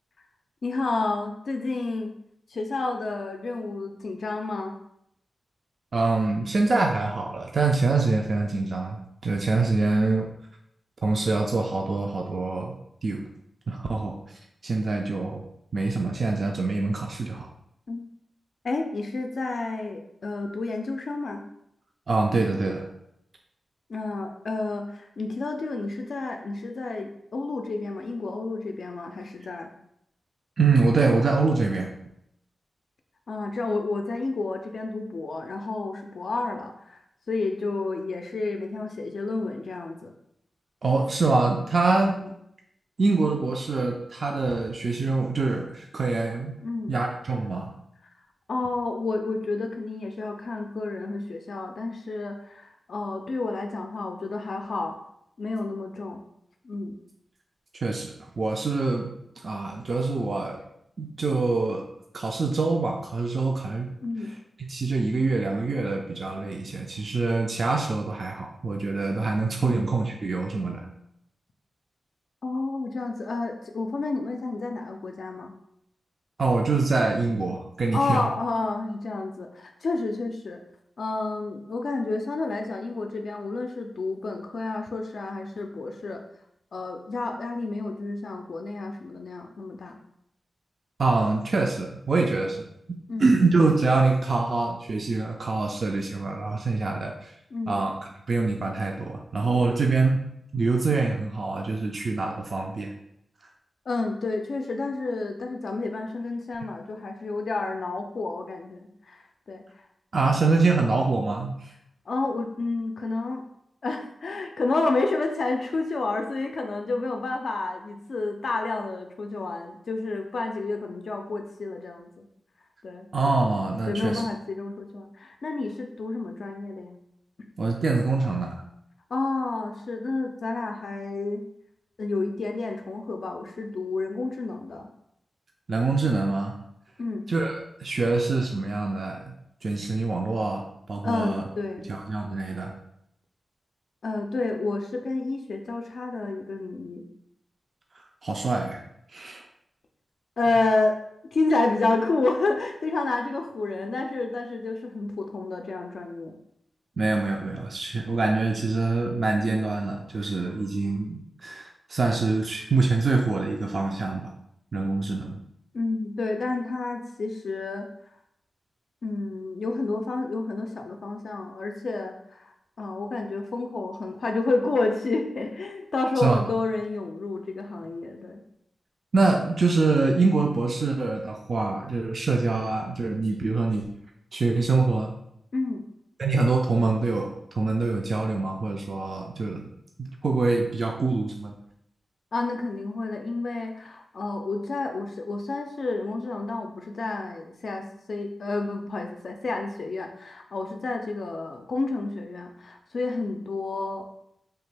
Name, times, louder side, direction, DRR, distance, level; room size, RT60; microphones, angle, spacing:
voice 1, 0.6-2.1 2.5-4.7 17.9-18.0 18.6-21.4 23.9-29.7 33.3-37.0 37.3-40.1 42.0-42.1 46.6-46.9 48.5-55.0 55.4-56.2 56.6-56.9 64.0-64.3 69.6-69.9 72.4-75.5 77.9-80.6 81.0-86.2 86.7-90.0 93.1-93.4 97.5-97.8 103.9-109.6 112.1-113.4 113.8-122.3 122.8-123.1 123.9-127.0 127.4-127.5 129.1-131.4 132.0-134.9 137.0-137.3 141.0-141.9 144.0-147.1 150.4-151.0 151.3-156.3 165.7-167.9 169.0-178.4 185.5-185.9 192.3-204.1, left 3 dB, 70° left, 3 dB, 0.3 m, -30 dB
voice 2, 5.9-10.3 11.0-12.8 13.0-13.2 13.7-15.4 15.7-17.5 22.1-22.9 30.6-31.9 40.8-42.2 43.0-46.6 46.9-47.7 57.7-59.2 59.4-60.6 61.0-61.8 62.1-63.9 64.7-70.9 76.4-78.3 91.0-97.3 97.7-97.9 98.3-100.2 100.5-102.9 110.1-111.7 123.1-124.3 127.6-128.6 135.7-136.6 137.3-139.3 139.6-141.4 141.8-142.8 148.2-148.8 149.1-149.4 157.0-164.3 164.7-165.4 176.2-176.4 179.1-183.9 184.3-185.1 186.2-189.7 190.0-191.5, right 3 dB, 60° right, 1 dB, 0.3 m, -25 dB
3.2 x 2.2 x 3.2 m, 0.76 s
cardioid pair, 65°, 0 cm